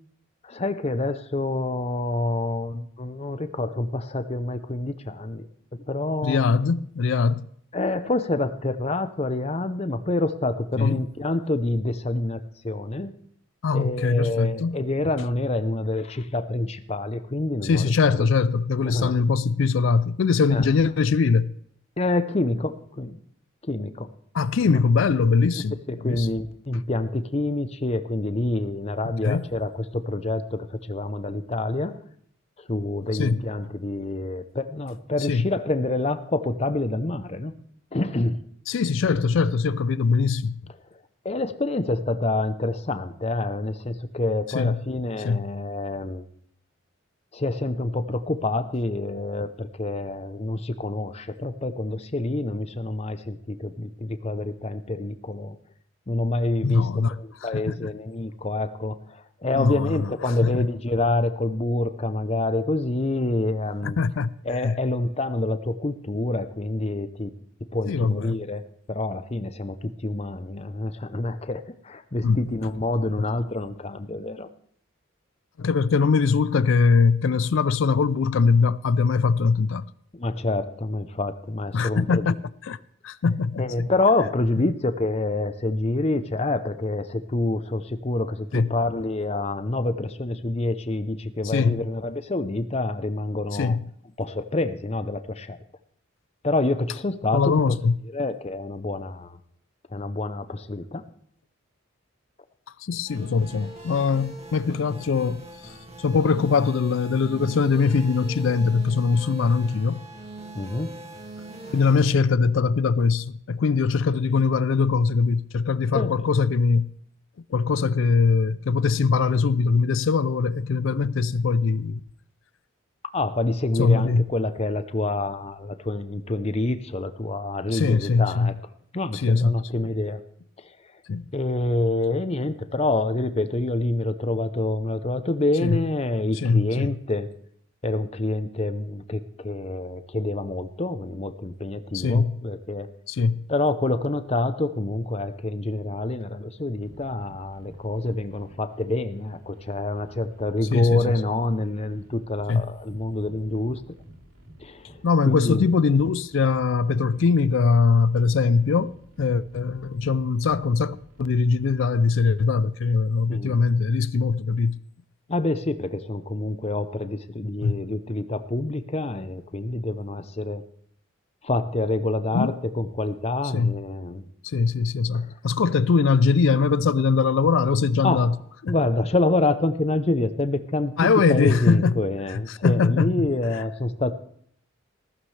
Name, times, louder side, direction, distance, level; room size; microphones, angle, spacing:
voice 1, 0.4-5.5 5.9-6.4 7.7-12.4 12.6-13.1 13.7-18.2 18.8-19.2 20.5-20.7 22.0-23.2 23.7-24.1 24.7-24.8 25.9-32.0 32.6-37.5 37.9-38.4 41.2-46.3 47.3-55.6 56.1-64.0 64.4-67.3 67.7-68.6 68.9-74.5 80.2-82.2 83.6-93.8 94.2-95.6 96.4-97.8 98.1-99.4 99.9-101.0 110.5-110.9 115.9-116.1 123.1-128.5 128.9-130.2 131.3-137.3 137.8-142.9 143.5-153.8 154.6-154.9 155.2-155.6 163.3-163.6 165.3-170.6 171.4-174.3 175.1-175.3 178.0-178.3 178.7-184.1, left 2 dB, 30° left, 0.6 m, -27 dB
voice 2, 6.2-7.5 10.8-11.0 13.6-14.8 17.6-21.5 24.3-25.7 26.0-26.3 29.2-29.4 33.2-33.4 35.3-35.5 38.7-40.6 44.5-44.7 45.2-45.4 56.6-57.2 57.8-57.9 59.5-60.6 63.8-64.3 64.6-64.8 67.9-68.4 72.2-72.4 75.6-79.8 81.7-82.4 82.6-82.8 83.0-83.9 88.5-88.7 91.4-91.8 93.5-93.8 97.3-97.9 102.8-105.7 106.0-110.0 111.7-116.9 117.5-122.0 123.8-124.2 127.7-128.5 129.1-129.6 131.1-131.2 135.6-135.8 136.3-136.9 141.9-142.3 143.1-143.4 150.7-151.2 152.5-152.6 155.0-158.9 159.2-164.8 167.6-167.8 172.3-172.6 173.5-173.7 174.4-178.3 178.6-178.7 181.0-182.0 182.3-183.3, left 5 dB, 70° left, 0.4 m, -22 dB
sound 1, 103.1-112.2, right 2 dB, 30° right, 2.0 m, -42 dB
sound 2, 146.8-162.2, equal, 85° right, 3.4 m, -51 dB
15.0 x 14.5 x 3.3 m
head